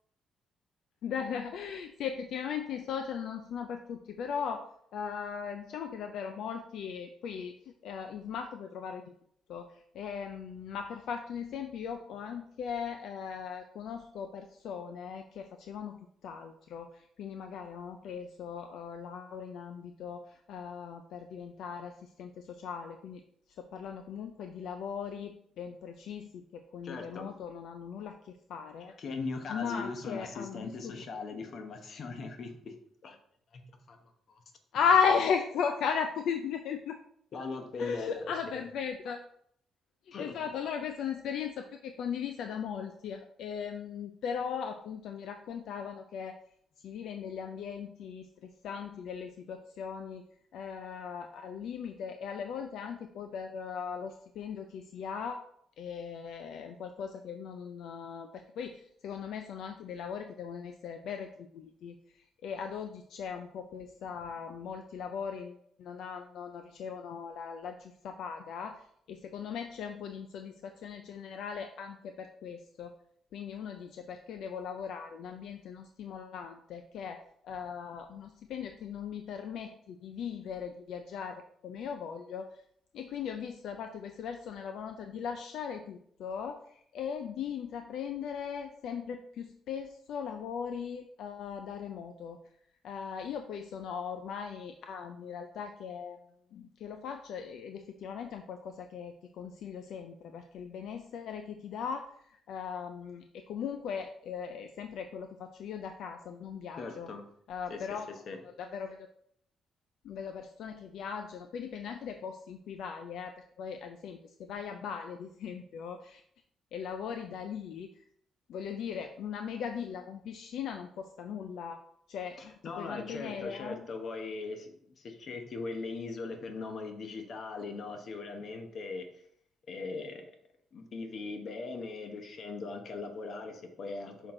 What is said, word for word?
Da- Sì, effettivamente i social non sono per tutti, però eh, diciamo che davvero molti, poi eh, in smart puoi trovare di tutto. Ehm, ma per farti un esempio, io ho anche, eh, conosco persone che facevano tutt'altro, quindi magari avevano preso eh, laurea in ambito eh, per diventare assistente sociale, quindi sto parlando comunque di lavori ben precisi che con il Certo, remoto non hanno nulla a che fare, che è il mio caso, io ma sono che ha assistente vissuto. sociale di formazione, quindi anche a farlo apposta. Ah, ecco, cane a pennello. Cane a pennello, Ah, sì. perfetto. Esatto, allora questa è un'esperienza più che condivisa da molti, ehm, però appunto mi raccontavano che si vive in degli ambienti stressanti, delle situazioni eh, al limite e alle volte anche poi per eh, lo stipendio che si ha è qualcosa che uno non... perché poi secondo me sono anche dei lavori che devono essere ben retribuiti e ad oggi c'è un po' questa, molti lavori non hanno, non ricevono la la giusta paga e secondo me c'è un po' di insoddisfazione generale anche per questo. Quindi uno dice perché devo lavorare, un ambiente non stimolante, che è eh, uno stipendio che non mi permette di vivere, di viaggiare come io voglio. E quindi ho visto da parte di queste persone la volontà di lasciare tutto e di intraprendere sempre più spesso lavori eh, da remoto. Eh, io poi sono ormai anni in realtà che, che lo faccio ed effettivamente è un qualcosa che, che consiglio sempre perché il benessere che ti dà ehm, è comunque eh, è sempre quello che faccio io da casa, non viaggio. Certo, Eh, sì, sì, però sì, sì. davvero vedo Vedo persone che viaggiano, poi dipende anche dai posti in cui vai, eh, perché poi ad esempio se vai a Bali, ad esempio, e lavori da lì, voglio dire, una mega villa con piscina non costa nulla, cioè ti No, puoi no, certo, mantenere. certo, poi se se cerchi quelle isole per nomadi digitali, no, sicuramente eh, vivi bene riuscendo anche a lavorare se poi hai anche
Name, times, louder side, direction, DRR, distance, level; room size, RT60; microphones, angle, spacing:
voice 1, 1.0-9.0 9.5-23.2 23.6-28.9 29.5-31.1 34.7-37.0 37.8-39.2 40.1-46.4 46.8-50.2 50.5-55.4 55.8-72.9 73.3-82.6 82.9-92.4 92.8-96.2 96.5-107.1 107.5-108.1 108.6-109.0 110.0-116.2 116.7-118.0 118.5-121.8 122.1-123.9, left 7 dB, 75° left, 6 dB, 0.4 m, -38 dB
voice 2, 26.8-27.3 29.0-32.7 33.0-33.2 33.5-33.6 33.9-34.0 34.3-34.4 37.3-38.3 40.1-40.3 106.7-107.2 107.7-107.9 108.3-108.4 122.4-129.1 129.7-130.2 130.7-134.3, left 3 dB, 55° left, 5 dB, 1.1 m, -40 dB
6.2 x 4.5 x 3.8 m, 0.68 s
cardioid pair, 90°, 0 cm